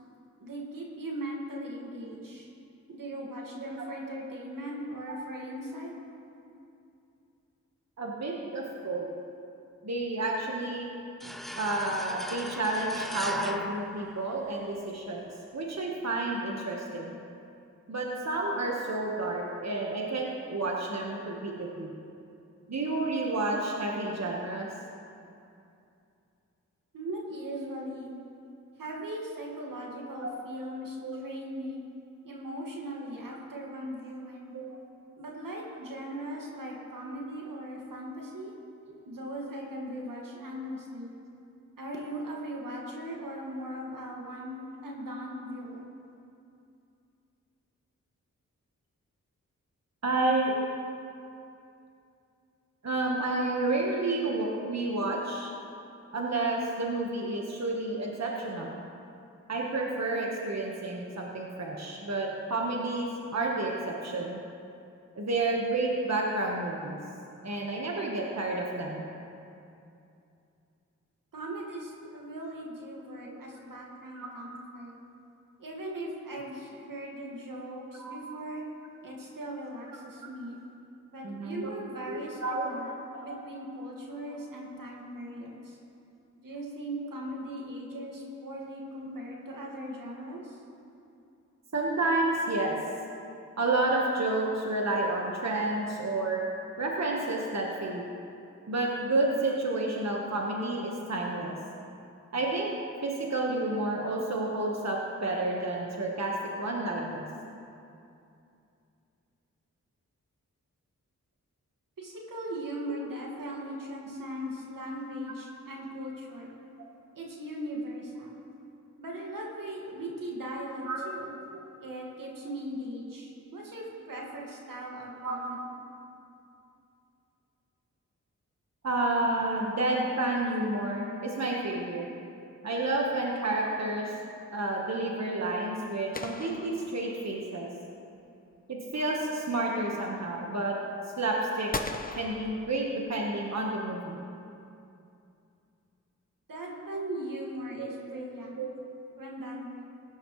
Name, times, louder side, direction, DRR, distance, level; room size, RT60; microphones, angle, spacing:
voice 1, 0.4-2.5 2.9-5.9 26.9-28.1 28.8-31.8 32.2-34.5 35.2-38.6 39.1-41.1 41.8-45.9 71.3-75.0 75.6-78.6 79.0-80.6 81.1-85.8 86.4-90.6 112.0-116.6 117.1-118.4 119.0-121.3 121.8-125.8 146.5-148.6 149.2-149.8, right 1 dB, 80° right, -2 dB, 2.2 m, -39 dB
voice 2, 8.0-9.0 9.8-10.9 11.6-15.2 15.5-17.1 17.9-21.9 22.7-24.7 30.2-30.3 31.0-31.2 34.5-34.7 50.0-50.5 52.8-55.5 56.1-58.8 59.5-64.4 65.1-67.0 67.4-69.0 73.3-73.4 74.1-74.3 78.0-78.2 80.2-80.3 81.2-81.7 82.1-82.7 83.1-83.2 91.7-92.8 93.6-96.4 96.8-98.1 98.7-101.6 102.3-102.7 103.0-106.3 106.6-107.2 120.9-121.2 121.5-121.6 125.2-125.4 128.8-132.1 132.6-134.2 134.5-137.7 138.7-140.8 141.2-141.7 142.1-144.2 147.8-147.9 148.6-148.7, right 2 dB, 55° right, -2 dB, 1.6 m, -30 dB
sound 1, 11.2-14.8, equal, ahead, 0.7 m, -40 dB
sound 2, 136.1-137.6 141.7-143.3, left 3 dB, 25° left, 0.9 m, -39 dB
17.0 x 11.0 x 3.3 m, 2.6 s
cardioid pair, 45°, 33 cm